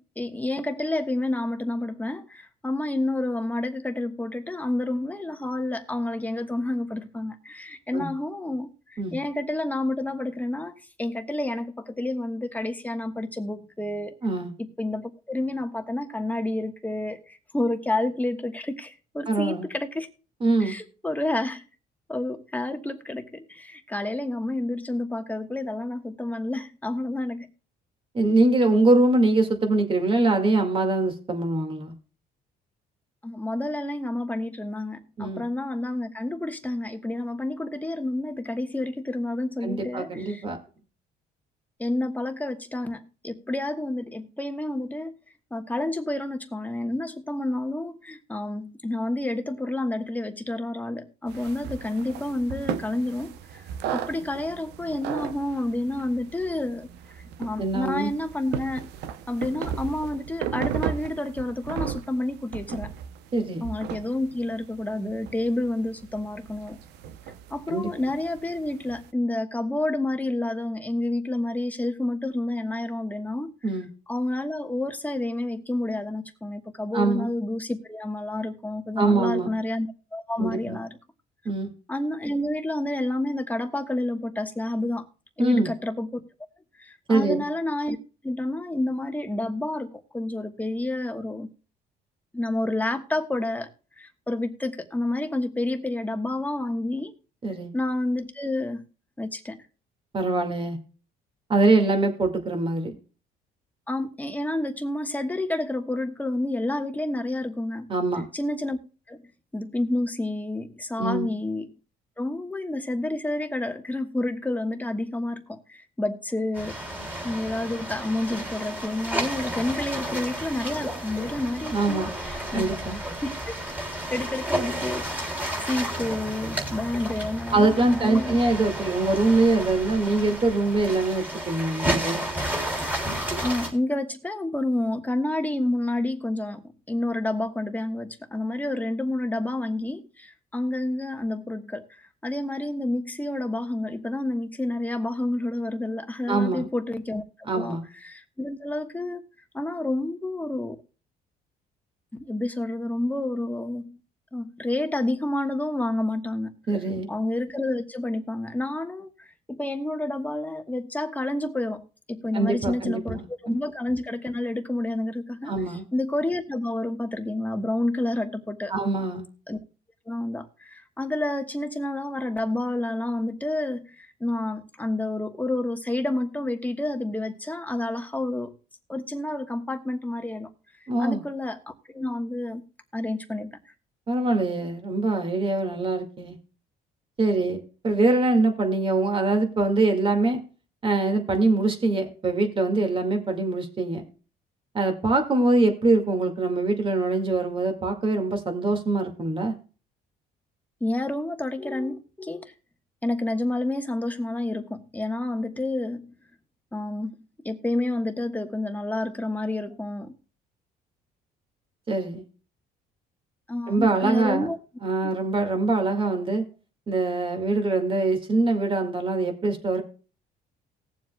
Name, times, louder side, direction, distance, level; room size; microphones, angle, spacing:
voice 1, 0.0-14.1 14.8-20.1 20.6-21.7 22.1-27.5 33.2-40.4 41.8-45.2 45.5-56.9 57.1-58.9 59.3-62.9 63.6-66.8 67.5-73.5 74.1-80.9 81.9-85.1 85.4-86.2 86.8-88.0 88.2-91.5 92.3-93.7 94.0-97.1 97.7-98.8 99.2-99.6 103.9-107.9 108.3-108.8 109.1-109.2 109.5-111.7 112.2-116.8 117.2-122.6 123.2-123.5 124.1-128.4 133.4-147.2 147.5-149.2 149.5-150.8 152.1-154.0 154.3-156.5 157.1-165.5 165.9-168.7 169.5-169.6 170.1-178.5 178.9-180.5 181.0-182.6 182.9-183.7 200.8-202.5 203.0-206.1 206.7-207.2 207.4-210.1 213.5-214.6, left 1 dB, 10° left, 1.3 m, -29 dB
voice 2, 14.2-14.5 19.3-19.7 20.4-20.8 28.1-31.9 35.2-35.4 39.6-40.6 57.6-58.1 63.3-63.7 67.7-67.9 73.6-73.9 76.9-77.3 79.0-79.5 80.4-80.8 81.5-81.7 85.4-85.7 87.1-87.4 97.4-97.7 100.1-100.8 101.5-102.9 107.9-108.3 111.0-111.3 121.7-122.1 122.5-123.0 127.5-132.2 146.3-146.7 147.5-147.9 156.7-157.1 162.3-163.5 165.5-165.8 168.7-169.3 180.9-181.2 184.1-186.4 187.2-190.4 190.8-194.0 194.7-199.5 211.9-212.2 213.7-214.5 214.8-216.4 216.9-219.8, right 2 dB, 30° right, 2.1 m, -23 dB
sound 1, 51.3-69.1, right 8 dB, 85° right, 0.8 m, -36 dB
sound 2, 116.5-133.7, right 1 dB, 10° right, 3.2 m, -32 dB
19.0 x 7.4 x 2.3 m
cardioid pair, 110°, 17 cm